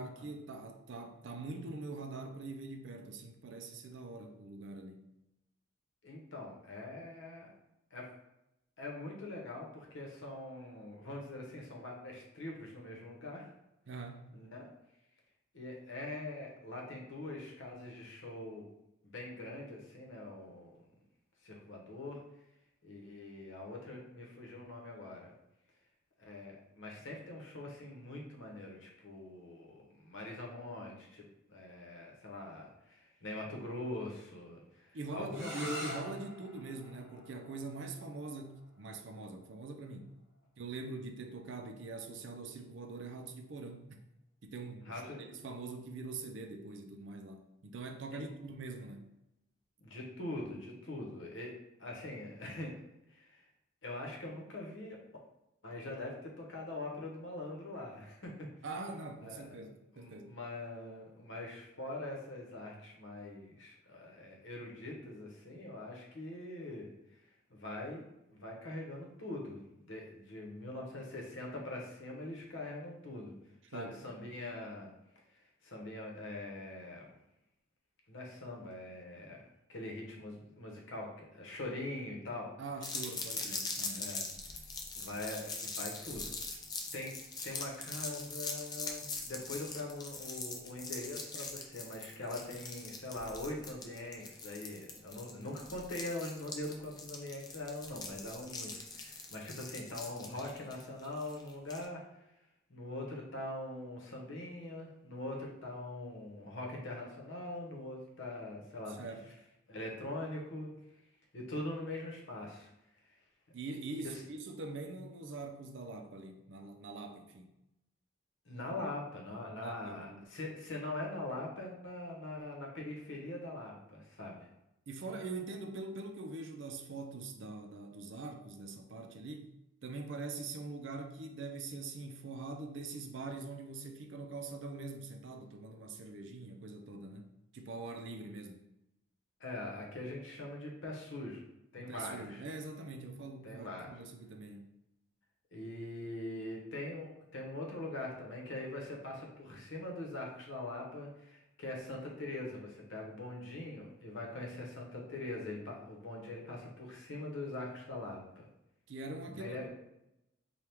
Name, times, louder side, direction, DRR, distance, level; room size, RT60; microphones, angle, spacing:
voice 1, 0.0-5.0 13.9-14.3 34.9-40.1 40.6-44.0 44.4-49.1 58.6-60.4 73.7-74.2 82.6-84.1 108.9-109.3 113.5-117.5 119.6-120.2 124.9-129.5 129.8-137.3 137.5-138.6 141.8-144.7 158.9-159.6, right 3 dB, 65° right, 5 dB, 0.4 m, -44 dB
voice 2, 6.0-7.5 7.9-8.1 8.8-13.5 14.3-14.7 15.5-18.6 19.0-20.8 21.4-22.2 22.8-25.3 26.2-31.2 31.5-35.9 44.8-45.2 48.1-48.3 49.8-51.5 51.8-52.7 53.1-53.4 53.8-55.0 55.6-58.5 59.2-59.4 59.9-66.9 67.5-68.0 68.3-73.3 73.7-74.9 75.6-77.0 78.1-82.5 83.9-84.3 85.0-86.4 86.9-87.1 87.4-102.0 102.7-109.0 109.7-110.7 111.3-112.7 114.0-114.2 118.4-124.5 139.4-141.4 141.7-142.4 143.4-144.0 145.5-158.5 159.2-159.7, left 2 dB, 65° left, -1 dB, 0.9 m, -43 dB
sound 1, 35.3-41.0, left 1 dB, 15° right, 1.1 m, -47 dB
sound 2, 82.8-101.9, left 3 dB, 20° left, 0.3 m, -42 dB
3.4 x 2.3 x 4.4 m, 0.87 s
head